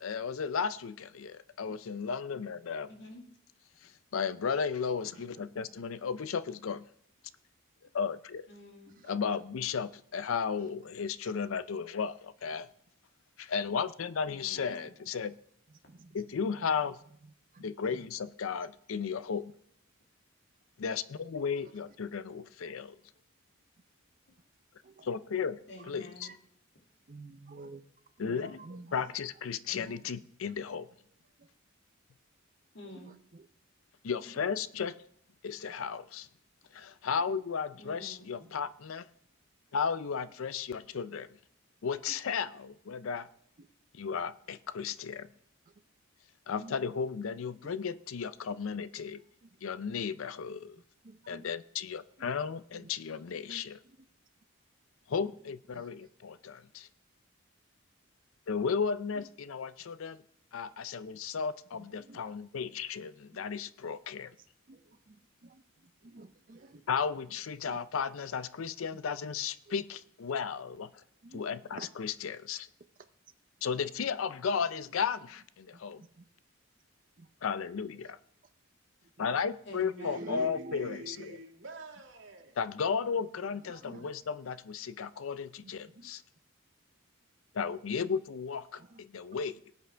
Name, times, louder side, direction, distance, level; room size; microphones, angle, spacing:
voice 1, 0.0-2.9 3.8-6.9 7.9-8.5 9.1-12.7 13.4-15.4 16.1-17.0 17.6-19.5 20.8-23.0 25.1-25.6 25.9-26.3 28.2-28.6 28.9-30.9 34.0-34.9 35.4-36.3 36.7-39.1 39.7-41.3 41.8-43.2 43.9-45.3 46.5-49.2 49.6-50.8 51.3-53.8 55.1-56.6 58.5-60.2 60.5-64.3 66.9-70.9 71.3-72.7 73.6-76.0 77.4-78.2 79.2-81.4 82.6-86.2 87.5-89.7, left 6 dB, 75° left, 0.5 m, -34 dB
voice 2, 2.9-3.2 8.5-9.0 14.3-14.8 25.7-26.3 32.7-33.1 37.8-38.5 79.7-80.2, left 1 dB, 60° left, 2.4 m, -48 dB
voice 3, 27.1-27.8 28.2-28.9 29.7-30.0 46.6-46.7 47.6-47.7 51.0-51.5 53.5-53.6 55.7-55.9 62.1-62.3 63.3-63.4 64.7-64.8 65.4-65.6 66.0-66.8 67.7-67.8 71.2-71.4 71.8-71.9 77.2-77.3 80.2-81.0 83.7-84.1 86.0-86.1, right 2 dB, 40° right, 0.6 m, -47 dB
voice 4, 66.0-66.8 80.0-82.6 87.6-87.8, right 1 dB, 65° right, 2.2 m, -47 dB
18.5 x 8.2 x 3.4 m
head